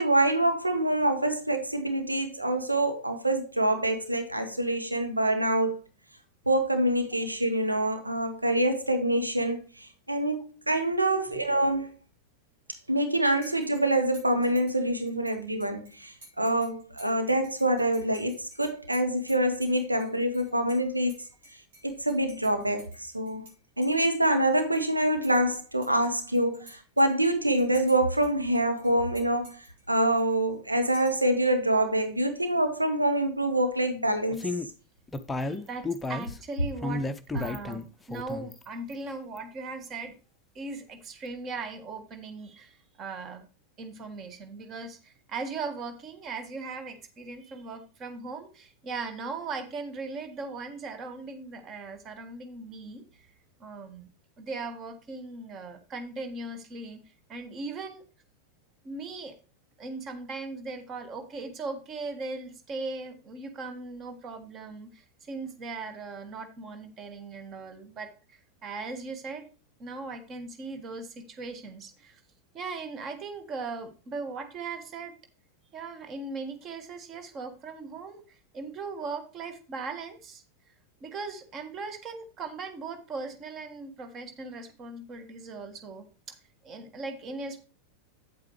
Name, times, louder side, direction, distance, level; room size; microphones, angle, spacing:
voice 1, 0.0-5.8 6.5-11.9 12.9-21.1 21.8-23.5 23.8-34.4, right 1 dB, 85° right, 1.1 m, -26 dB
Dishes pots and pans / Cutlery silverware / Chink clink, 13.2-23.5 23.8-24.9 25.2-28.3 28.5-30.5 30.9-31.3, right 1 dB, 65° right, 5.9 m, -54 dB
sound 1, 34.3-34.7 35.1-36.4 36.8-37.8 38.1-38.6 38.9-39.0 39.4-39.5, left 2 dB, 10° left, 0.7 m, -32 dB
voice 2, 35.4-37.1 37.3-40.2 40.5-43.5 43.8-53.3 53.6-54.1 54.4-57.0 57.3-58.0 58.8-59.3 59.8-69.5 69.8-72.2 72.5-75.1 75.7-80.4 81.0-86.4 86.6-87.6, right 3 dB, 30° right, 1.6 m, -39 dB
9.0 x 8.3 x 3.2 m
figure-of-eight pair, 90°, 0 cm